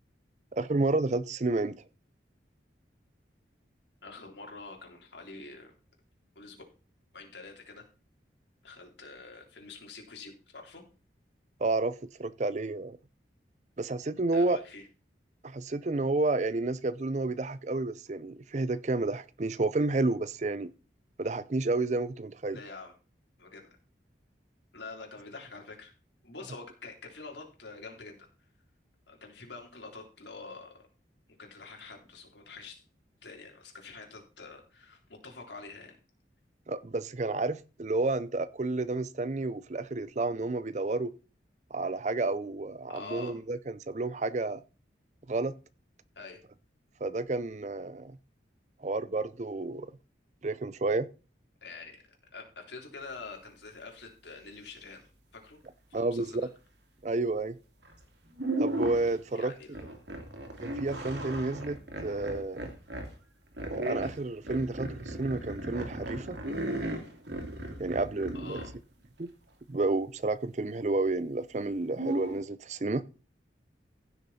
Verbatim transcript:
آخر مرة دخلت السينما امتى؟ آخر مرة كان من حوالي قول أسبوعين تلاتة كده. دخلت آه، فيلم اسمه سيكو سيكو، تعرفه؟ أعرف اتفرجت عليه. بس حسيت إن إيه رأيك هو فيه؟ حسيت إن هو يعني الناس كانت بتقول إن هو بيضحك قوي، بس يعني في حتت كده ما ضحكتنيش. هو فيلم حلو بس يعني ما ضحكنيش قوي زي ما كنت متخيل. ليه يا عم؟ بجد؟ لا لا، كان بيضحك على فكرة. بص، هو كان كان في لقطات جامدة جدا. كان في بقى ممكن لقطات اللي هو ممكن تضحك حد بس ممكن ما تضحكش تاني يعني، بس كان في حتت آه، متفق عليها يعني. بس كان عارف اللي هو أنت كل ده مستني وفي الآخر يطلعوا إن هما بيدوروا على حاجة، أو عمهم اه. ده كان ساب لهم حاجة غلط. ايوه. فده كان آه، حوار برضو رخم شوية. يعني قفلته كده كانت زي قفلة نيلي وشريهان، فاكره في اه المسلسل ده؟ بالظبط. ايوه ايوه. طب يعني واتفرجت، كان في افلام تاني نزلت آه، آه، انا اخر فيلم دخلته في السينما كان فيلم الحريفه، يعني قبل اه. السيكو. وبصراحه كان فيلم حلو قوي، يعني الافلام الحلوه اللي نزلت في السينما.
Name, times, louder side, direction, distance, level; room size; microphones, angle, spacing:
voice 1, 0.5-1.8 11.6-13.0 13.8-14.6 15.4-20.7 21.2-22.6 36.7-41.2 41.7-44.6 45.3-45.6 47.0-48.2 48.8-49.9 50.4-51.1 55.9-56.3 57.0-57.6 58.6-59.5 60.6-62.7 63.7-66.4 67.8-68.6 69.2-69.3 69.7-73.0, right 2 dB, 40° right, 0.5 m, -30 dB
voice 2, 4.0-5.7 6.4-6.6 7.1-7.9 8.6-10.8 14.3-14.8 22.5-22.9 23.4-23.6 24.7-25.9 26.2-28.3 29.1-30.8 31.4-32.8 33.2-36.0 42.9-43.4 46.2-46.4 51.6-52.0 52.3-55.1 55.3-55.6 55.9-56.5 59.4-59.8 68.3-68.7, left 3 dB, 75° left, 3.5 m, -46 dB
sound 1, 57.8-58.0 58.4-59.2 59.7-63.1 63.6-68.8 71.9-72.4, right 1 dB, 75° right, 2.7 m, -36 dB
16.0 x 6.7 x 4.2 m
head